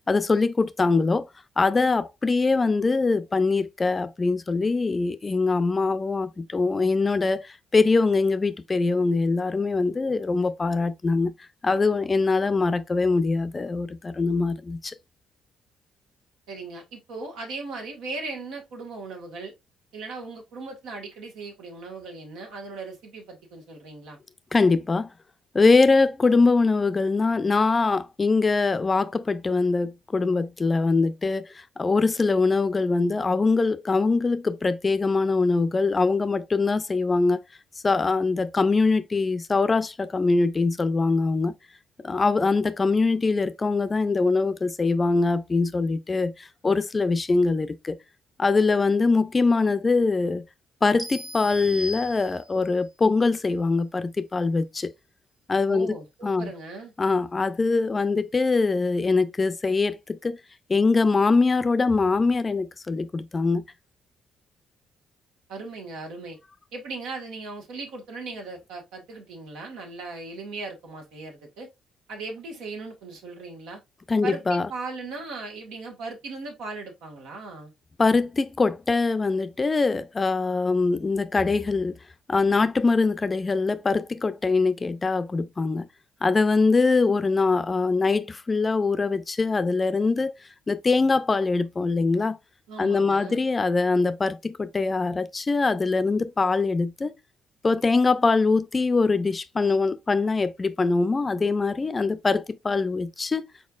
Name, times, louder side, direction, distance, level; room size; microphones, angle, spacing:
voice 1, 0.1-1.2 1.6-11.3 11.6-15.0 24.5-25.1 25.5-37.4 37.8-41.5 42.0-48.0 48.4-50.4 50.8-54.9 55.5-56.0 56.2-56.5 57.0-60.4 60.7-63.6 74.1-74.7 78.0-82.0 82.3-85.9 86.2-90.3 90.7-92.4 92.8-97.1 97.6-103.4, left 3 dB, 30° left, 0.4 m, -23 dB
voice 2, 16.5-19.5 19.9-24.2 55.7-56.9 65.5-66.4 66.7-71.7 72.1-73.8 74.2-77.7 92.7-93.4, right 3 dB, 85° right, 1.5 m, -38 dB
sound 1, 51.0-52.7, left 1 dB, 5° right, 0.8 m, -38 dB
4.4 x 4.2 x 2.4 m
cardioid pair, 75°, 0 cm